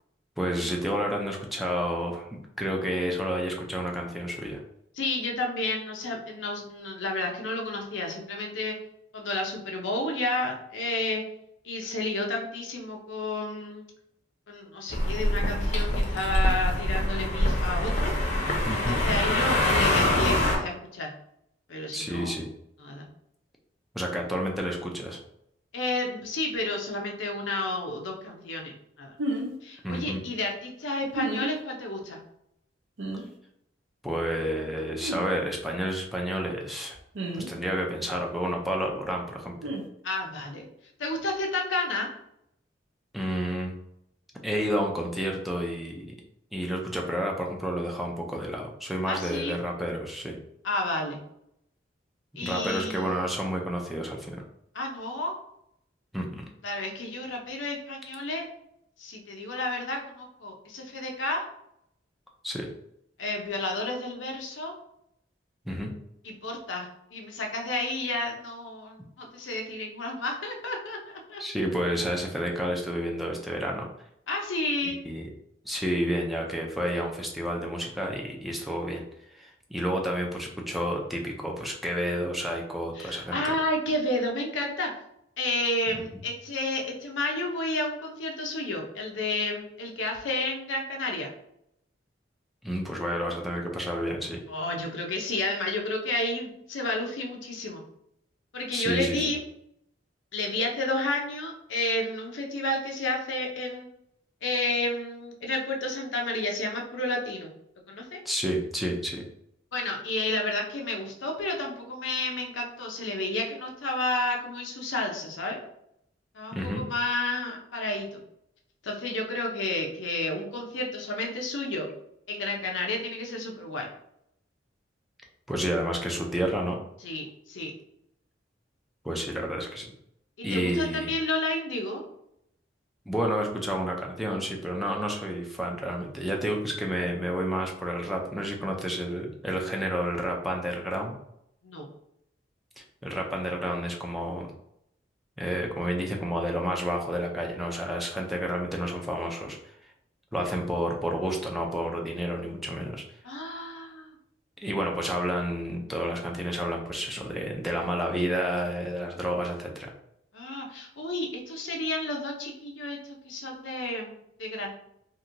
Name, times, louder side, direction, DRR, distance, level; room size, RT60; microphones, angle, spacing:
voice 1, 0.4-4.6 18.6-19.0 21.9-22.5 23.9-25.2 29.8-30.2 34.0-37.0 37.3-39.6 43.1-43.7 44.4-46.1 46.5-50.4 52.3-54.4 56.1-56.5 62.4-62.7 65.7-65.9 71.4-73.8 74.8-75.3 75.7-79.0 79.3-83.4 92.6-94.4 98.7-99.3 108.2-109.2 116.5-116.8 125.5-126.8 129.0-129.8 130.4-131.1 133.1-141.2 143.0-144.5 145.4-149.6 150.3-153.0 154.6-159.9, equal, ahead, -1 dB, 0.4 m, -30 dB
voice 2, 5.0-8.8 9.1-11.2 11.6-13.9 14.5-18.2 18.7-21.1 21.7-22.3 22.8-23.1 25.7-29.1 29.6-32.2 40.0-40.6 41.0-42.1 49.1-49.6 50.6-51.2 52.4-53.1 54.7-55.3 56.6-58.5 59.0-61.4 63.2-64.7 66.2-71.4 74.3-75.0 83.0-84.9 85.4-91.3 94.5-97.8 98.5-99.4 100.3-103.9 104.4-107.5 107.9-108.2 109.7-115.6 116.3-118.2 118.8-121.9 122.3-123.9 127.0-127.7 130.4-132.0 141.6-141.9 153.2-154.1 160.3-163.0 163.2-164.7, left 2 dB, 80° left, 2 dB, 0.6 m, -31 dB
sound 1, 14.9-20.6, left 1 dB, 40° left, 0.6 m, -25 dB
sound 2, 29.2-29.5 31.1-31.5 33.0-33.2 35.0-35.2 37.1-37.5 39.6-39.8, right 1 dB, 75° right, 0.5 m, -31 dB
2.9 x 2.6 x 2.5 m, 0.75 s
head